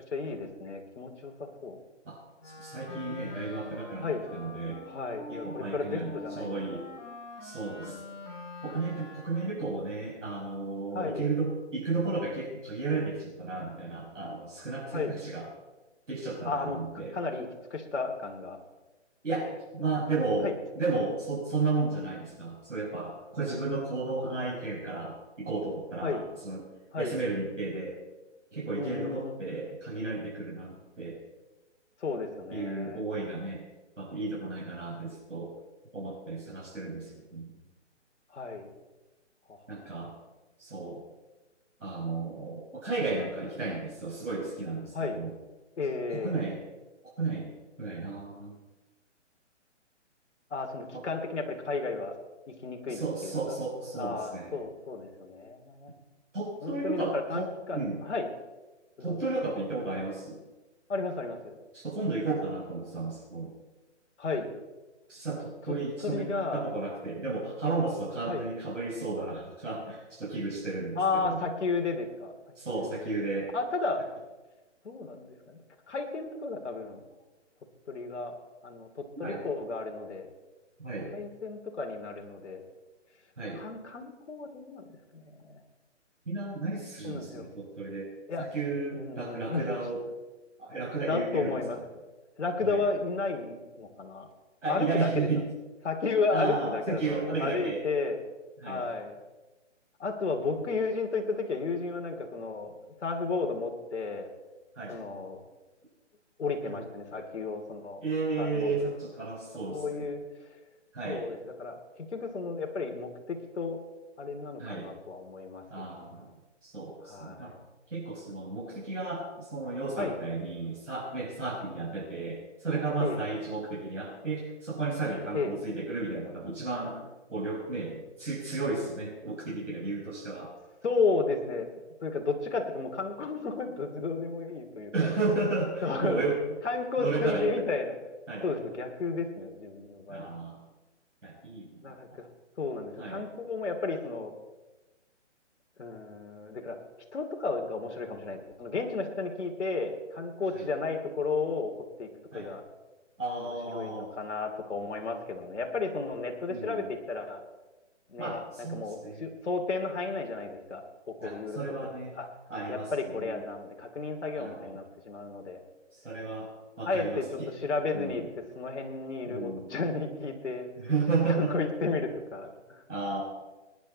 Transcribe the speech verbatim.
めちゃいいですね。気持ちよさそう。あ、最近ね、だいぶ暖かくなってきたので、はい、いや、これからベストじゃないですか。そうです。僕ね、国内旅行ね、あの、はい、行ける行くところが結構限られてきちゃったな、みたいな、あの、少なく選択肢ができちゃったなと思って。かなり行き尽くした感が。いや、まあ、でも、はい、でもそ、そんなもんじゃないですか。それやっぱ、これ自分の行動範囲圏から行こうと思ったら、はい、その、休める日程で、結構行けるところって限られてくるなって、そうですよね。いう思いがね、まあ、いいとこないかなってずっと思って探してるんですけど、ね。はい。なんか、そう、あの、海外なんか行きたいんですよ。すごい好きなんですけど、はい、えー、国内、国内ぐらいな。ああ、その期間的にやっぱり海外は行きにくいですけど。そうそうそう、そうですね。そうそうですよね。鳥取だから短期間、はい。鳥取とかって行ったことあります？ありますあります。ちょっと今度行こうかなと思ってたんですけど。はい。さ鳥取、鳥が行ったことなくて、でもハロモスと完全にかぶりそうだなとか、ちょっと危惧してるんですけど。ああ、砂丘でですか？そう、砂丘で。あ、ただ、どうなんですかね。回転とかが多分、鳥取が、あの、鳥取港があるので、はい、回転とかになるので、はい、観光はどうなんですかね。みんな何するんですよ、鳥取で。砂丘、ラクダを、ラクダだと思います。ラクダはいないのかな。歩くだけで。砂丘は歩くだけで。歩いて、はい。あとは僕、友人と行った時は、友人はなんかその、サーフボード持って、その、降りてましたね、砂丘を。その、えー、ちょっと楽しそうです。そういう、そうです。だから、結局、その、やっぱり目的と、あれなのかなとは思います。そうですね。結構その目的がその要素みたいにサーフィンやってて、それがまず第一目的にあって、そこにさらに観光ついてくるみたいなのが一番こうね強いですね、目的的な理由としては。そうですね。というかどっちかっていうともう観光のどっちどうでもいいというか、観光するみたいな、そうですね、逆ですね、自分の場合は。いい。なんかそうなんです。観光もやっぱりそのうんだから人とかが面白いかもしれないです。その現地の人に聞いて観光地じゃないところを掘っていくとかが面白いのかなとか思いますけどね。やっぱりそのネットで調べていったら、ね、まあ、なんかもう想定の範囲内じゃないですか。ここいうそれはね、あ、やっぱりこれやなって確認作業みたいになってしまうので、それはあえてちょっと調べずに行ってその辺にいるおっちゃんに聞いて観光行ってみるとか。あ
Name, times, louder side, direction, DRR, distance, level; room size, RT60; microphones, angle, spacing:
voice 1, 0.1-1.8 4.0-4.2 4.9-6.6 10.9-11.3 14.9-15.2 16.4-16.8 17.1-18.6 20.4-20.6 26.0-26.3 26.9-27.2 28.7-29.4 32.0-33.0 38.3-38.7 39.5-39.8 44.9-45.2 45.8-46.4 50.5-52.1 52.5-53.5 54.0-55.9 56.6-58.3 59.1-59.2 60.9-61.6 64.2-64.5 66.0-66.7 68.2-68.5 71.0-72.3 72.7-73.1 73.5-74.0 74.8-75.6 75.9-77.1 77.9-78.4 78.6-80.3 81.1-82.6 83.5-84.8 85.1-85.6 87.0-87.5 88.3-88.5 88.9-89.7 91.1-91.8 92.4-94.3 94.7-95.4 95.8-98.2 98.7-99.1 100.0-102.7 103.0-104.3 104.9-105.4 106.4-108.0 108.4-108.7 109.7-110.2 111.0-111.8 112.1-113.8 114.2-115.6 117.0-117.6 120.0-120.2 123.0-123.2 125.3-125.6 130.8-131.7 132.0-135.2 135.8-137.9 138.4-140.3 141.8-142.2 142.6-144.3 145.8-146.8 147.1-151.7 152.0-152.1 152.3-152.6 153.4-157.4 158.1-158.4 158.7-161.6 162.1-162.3 162.7-165.6 166.8-167.2 167.5-168.2 168.5-170.7 171.4-172.8, left 4 dB, 65° left, 3 dB, 3.0 m, -33 dB
Wind instrument woodwind instrument, 2.4-9.6, left 2 dB, 30° left, 3.4 m, -44 dB
voice 2, 2.4-4.1 4.3-4.8 5.3-6.8 7.4-8.1 8.6-15.5 16.1-17.1 19.2-20.5 20.8-26.6 27.0-27.9 28.5-31.2 32.5-33.6 34.0-35.5 35.9-37.5 39.7-40.1 40.6-41.0 41.8-45.3 46.1-46.6 47.2-47.5 47.8-48.6 50.9-51.0 52.9-54.6 56.3-58.0 59.0-60.4 61.7-63.5 65.1-71.4 72.6-73.5 79.2-79.4 80.8-81.1 83.4-83.6 86.3-88.1 88.4-90.0 90.6-91.6 92.6-92.9 94.6-95.4 96.3-97.8 98.6-98.8 104.8-105.0 106.7-106.9 107.2-107.3 108.0-110.1 110.9-111.2 114.6-114.9 115.7-116.3 116.6-117.6 117.9-127.0 127.3-130.5 134.9-136.4 137.0-137.7 138.3-138.5 140.1-140.6 141.2-142.2 143.0-143.2 150.5-150.7 152.3-152.5 153.2-154.1 156.5-156.9 158.2-159.3 161.2-162.2 162.5-163.4 164.4-164.8 165.9-166.5 166.8-167.5 167.9-168.3 169.3-169.7 170.8-171.5 172.9-173.2, right 3 dB, 85° right, -5 dB, 5.6 m, -33 dB
20.0 x 11.0 x 4.2 m, 1.1 s
hypercardioid pair, 145°, 36 cm